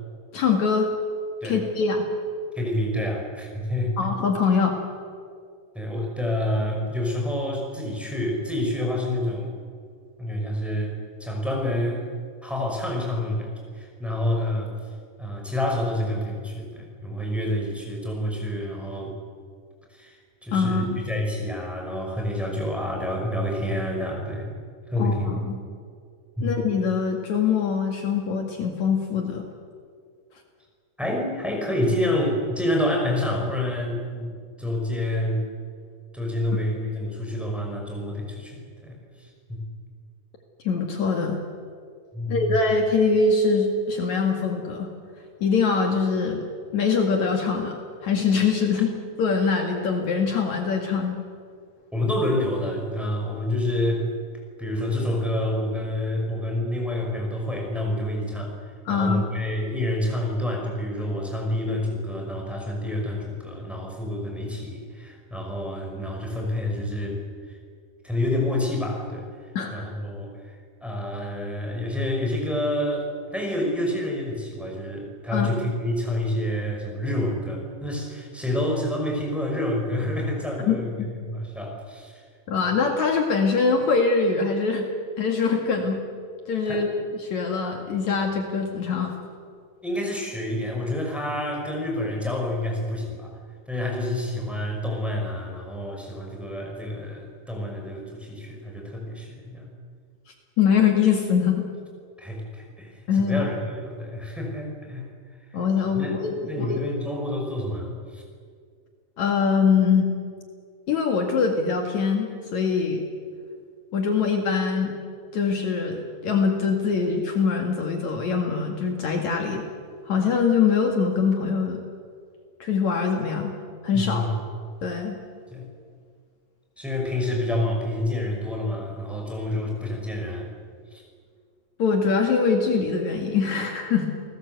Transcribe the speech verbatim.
唱歌 K T 对 V 啊？，K T V，对啊。哦，和朋友。对，我的有时候自己去，自己去的话是那种，有点像是想专门好好唱一唱那种感觉。然后呢，呃，其他时候都是跟朋友去，对，我会约着一起去，周末去，然后就是聚嗯。在一起啊，然后喝点小酒啊，聊聊个天啊，这样对，喝个甜点。哦，那嗯，你的周末生活挺丰富的。还还可以，尽量尽量都安排上，不然周间周间都没没怎么出去的话，那周末得出去。对。嗯挺不错的。那你嗯。在 K T V 是什么样的风格？一定要就是每首歌都要唱的，还是就是坐在那里等别人唱完再唱？我们都轮流的，嗯、我们就是比如说这首歌，我跟我跟另外一个朋友都会，那我们就会一起唱，然后我们嗯。会一人唱一段，就比如说我唱第一段主歌，然后他唱第二段主歌，然后副歌跟着一起，然后然后就分配的就是可能有点默契吧，对，然后呃有些有些歌，但也有有些人也很奇怪，就是他会去 嗯。K T V 唱一些什么日文歌，那谁都谁都没听过的日文歌，唱歌感觉很好笑。是吧？那他是本身会日语，还是还是说可能就他是学了一下这歌怎么唱？应该是学一点，我觉得他跟日本人交流应该是不行吧，但是他就是喜欢动漫啊，然后喜欢这个这个动漫的这个主题曲，他就特别学这样。蛮有意思的。对对，什么样的嗯，人都有对。我想那我我那你们那边周末都做什么啊？嗯，因为我住的比较偏，所以我周末一般就是要么就自己出门走一走，要么就是宅家里，好像就没有怎么跟朋友出去玩儿怎么样，很少。嗯，对。对，是因为平时比较忙，平时见人多了嘛，然后周末就不想见人。不，主要是因为距离的原因。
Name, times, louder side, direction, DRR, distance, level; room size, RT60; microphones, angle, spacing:
voice 1, 0.3-0.9 1.4-2.1 4.0-4.8 20.5-21.0 25.0-25.6 26.4-29.4 40.6-41.4 42.3-44.9 45.4-46.5 46.7-48.9 49.2-51.2 58.9-59.2 69.5-69.9 75.3-75.5 80.7-81.1 82.5-84.9 85.2-86.0 86.5-86.9 87.2-89.1 100.6-101.6 103.1-103.4 105.5-106.8 109.2-110.1 110.9-113.0 113.9-114.9 115.3-119.6 120.1-121.8 122.6-123.5 123.8-124.3 124.8-125.1 131.8-134.1, left 5 dB, 60° left, 3 dB, 3.3 m, -23 dB
voice 2, 2.5-3.9 5.7-9.5 10.2-12.1 12.4-14.7 15.2-19.1 19.9-24.5 24.9-25.3 26.4-26.5 31.0-34.3 34.6-35.4 36.1-39.6 42.1-42.5 51.9-54.1 54.6-58.5 58.9-67.2 67.5-67.6 68.0-69.3 69.7-70.6 70.8-82.2 86.7-86.8 89.8-93.3 93.7-99.7 102.2-105.1 105.9-106.1 106.4-108.2 123.9-124.4 125.5-125.7 126.8-130.5 130.9-131.0, left 1 dB, ahead, -1 dB, 5.6 m, -28 dB
29.0 x 19.5 x 8.1 m, 2.1 s
omnidirectional pair, 3.7 m